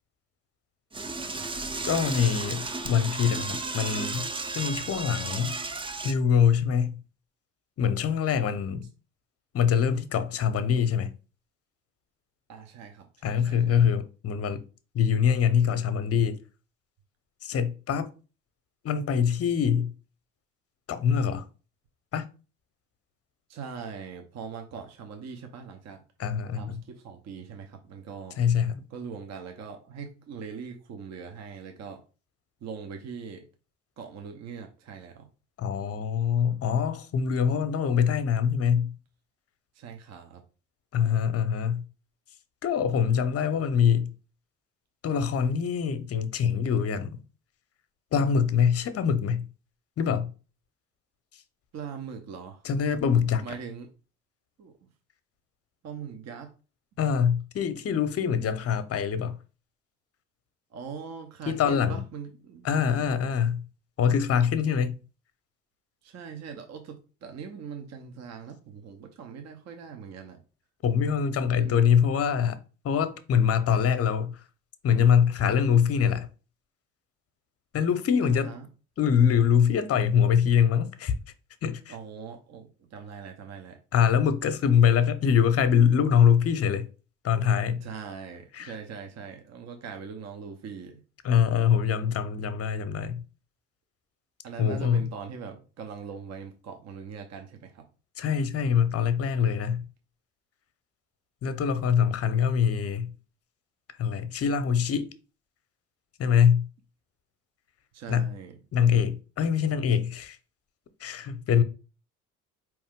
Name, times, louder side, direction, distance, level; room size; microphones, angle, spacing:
Door / Toilet flush, 0.9-6.1, right 3 dB, 15° right, 0.6 m, -34 dB
voice 1, 1.8-4.2 4.5-5.5 6.0-7.0 7.8-8.9 9.5-11.1 13.2-14.6 14.9-16.4 17.4-18.1 18.8-19.9 20.9-21.4 22.1-22.2 26.2-26.8 28.4-28.8 35.6-38.9 40.9-41.8 42.6-44.1 45.0-47.2 48.1-49.5 50.0-50.3 52.6-53.4 57.0-59.4 61.5-62.0 62.6-63.6 64.0-65.0 70.8-72.6 72.8-74.3 74.8-76.3 77.7-78.5 79.0-81.1 81.6-81.9 83.9-86.9 87.2-87.8 88.5-88.7 91.2-93.2 94.6-95.0 98.2-99.9 101.4-103.1 104.0-105.1 106.2-106.6 108.1-108.3 108.7-110.4 111.0-111.6, left 7 dB, 40° left, 0.8 m, -24 dB
voice 2, 12.5-13.9 23.5-26.0 26.5-28.4 28.9-32.0 32.6-33.5 34.0-35.3 39.7-40.4 51.7-52.6 53.4-53.9 54.6-54.9 55.8-56.5 60.7-62.7 66.0-70.4 71.6-71.8 78.2-78.7 81.9-83.8 87.8-91.0 94.4-97.9 107.9-108.6, right 6 dB, 45° right, 0.9 m, -41 dB
4.3 x 3.1 x 3.6 m
hypercardioid pair, 60°, 37 cm